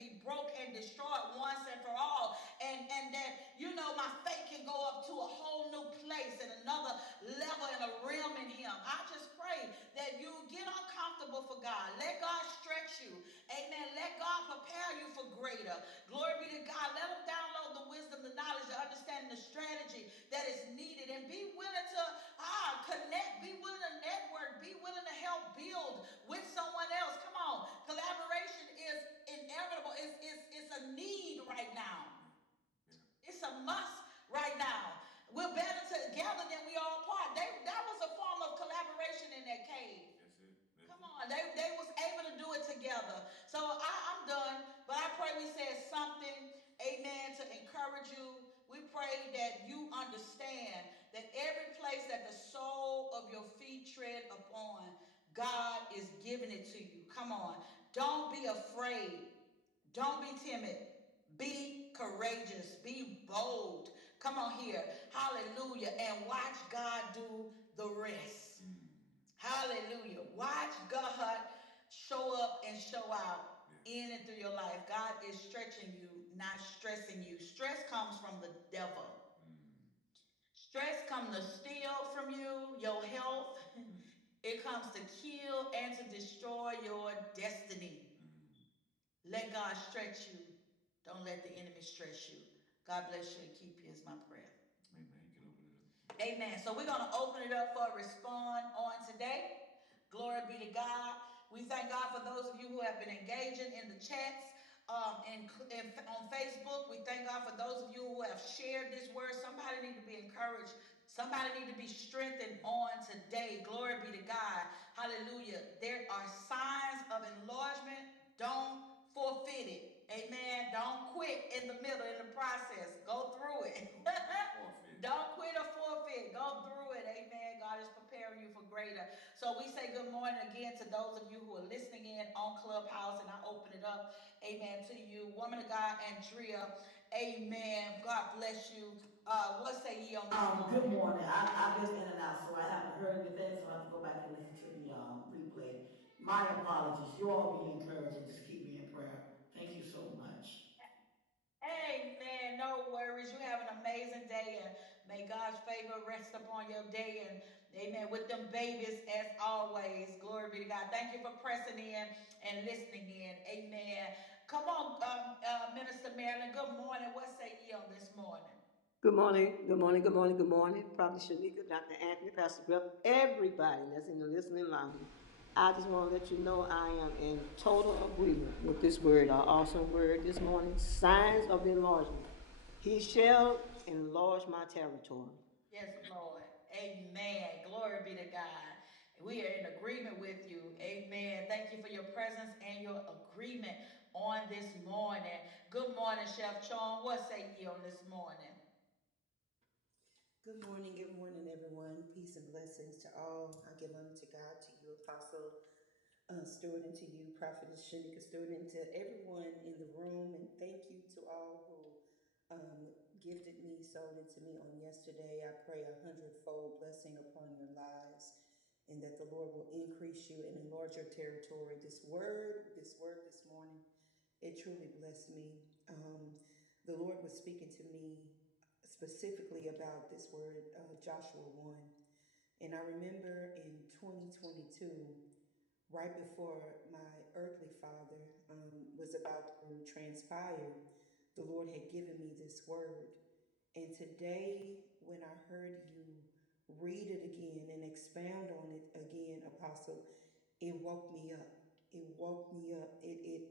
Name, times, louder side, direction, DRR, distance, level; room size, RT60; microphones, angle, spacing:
voice 1, 0.0-2.3 2.6-3.3 3.6-9.7 9.9-13.2 13.5-15.1 15.4-15.8 16.1-20.0 20.3-22.1 22.4-25.9 26.3-27.6 27.9-29.0 29.3-32.1 33.4-33.9 34.3-34.9 35.3-39.9 41.0-43.2 43.5-44.6 44.9-46.4 46.8-48.4 48.7-50.1 50.4-50.8 51.1-54.2 54.5-54.9 55.4-56.8 57.1-57.6 57.9-59.1 59.9-60.7 61.4-61.7 61.9-63.7 64.2-64.8 65.1-67.4 67.8-68.3 68.6-68.7 69.4-71.4 71.9-73.4 73.9-78.4 78.7-79.1 80.7-83.4 83.7-83.9 84.4-84.8 85.2-88.0 89.3-90.4 91.1-92.3 92.9-93.4 93.8-94.2 96.2-99.4 100.1-101.1 101.5-104.3 104.9-105.4 105.7-110.6 111.2-114.6 115.0-118.0 118.4-118.7 119.2-119.8 120.1-124.7 125.0-127.8 128.1-129.0 129.4-134.0 134.4-136.7 137.1-138.9 139.3-140.8 151.6-154.7 155.1-156.2 156.5-157.3 157.7-161.1 161.4-162.1 162.4-164.1 164.5-168.4 185.7-186.4 186.7-188.7 189.2-193.7 194.1-195.4 195.7-198.3, left 1 dB, ahead, -1 dB, 1.5 m, -44 dB
voice 2, 140.3-145.8 146.2-149.2 149.5-150.6, right 1 dB, 70° right, -8 dB, 3.2 m, -39 dB
voice 3, 169.0-175.1 175.6-182.3 182.8-183.6 183.9-185.4, left 7 dB, 90° left, 13 dB, 0.4 m, -32 dB
sound 1, 174.9-183.8, equal, 15° right, 2.3 m, -46 dB
voice 4, 200.4-205.5 206.3-211.9 212.5-218.3 218.9-223.8 224.4-228.3 228.8-231.9 232.6-235.2 235.9-240.8 241.4-243.1 243.7-246.2 246.7-250.2 250.6-251.5 251.9-253.4, right 1 dB, 35° right, 4 dB, 0.7 m, -50 dB
13.5 x 8.2 x 2.9 m, 1.0 s
head